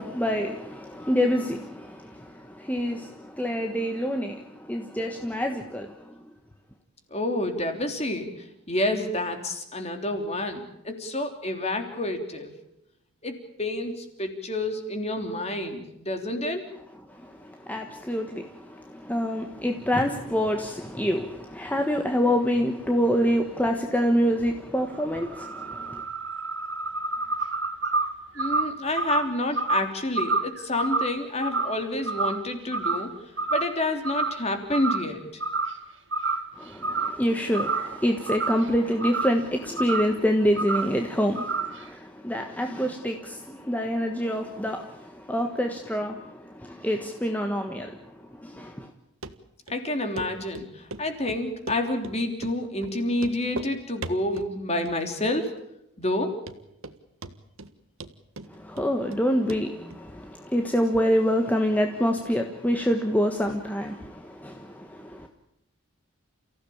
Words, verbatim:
by Debussy. His Claire de Lune is just magical. Oh, Debussy. Yes, that's another one. It's so evacuative. It paints pictures in your mind, doesn't it? Absolutely. Um, it transports you. Have you ever been to a live classical music performance? Mm, I have not actually. It's something I have always wanted to do, but it has not happened yet. You should. It's a completely different experience than listening at home. The acoustics, the energy of the orchestra, it's phenomenal. I can imagine. I think I would be too intimidated to go by myself, though. Oh, don't be. It's a very welcoming atmosphere. We should go sometime.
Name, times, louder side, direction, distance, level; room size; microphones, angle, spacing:
voice 1, 0.0-6.2 17.1-26.0 36.6-48.9 58.5-65.3, equal, 5° left, 1.4 m, -27 dB
voice 2, 7.1-12.5 13.2-16.7 28.3-33.1 33.5-35.4 49.7-55.5 56.0-56.3, left 1 dB, 30° left, 3.4 m, -29 dB
sound 1, 24.8-32.5 32.7-33.1 33.4-34.5 34.7-35.1 35.4-35.8 36.1-37.2 37.5-39.4 39.8-40.1 40.6-40.9 41.4-41.8, right 3 dB, 60° right, 2.1 m, -29 dB
Run, 49.2-49.3 49.7-49.8 50.2-50.3 50.5-51.0 51.3-52.2 52.4-52.6 52.8-52.9 53.2-53.7 54.0-54.5 54.9-55.3 55.6-55.7 56.1-56.2 56.5-57.0 57.2-57.7 58.0-59.2 59.5-59.6 59.9-60.0, right 2 dB, 85° right, 1.5 m, -38 dB
30.0 x 16.0 x 8.7 m
head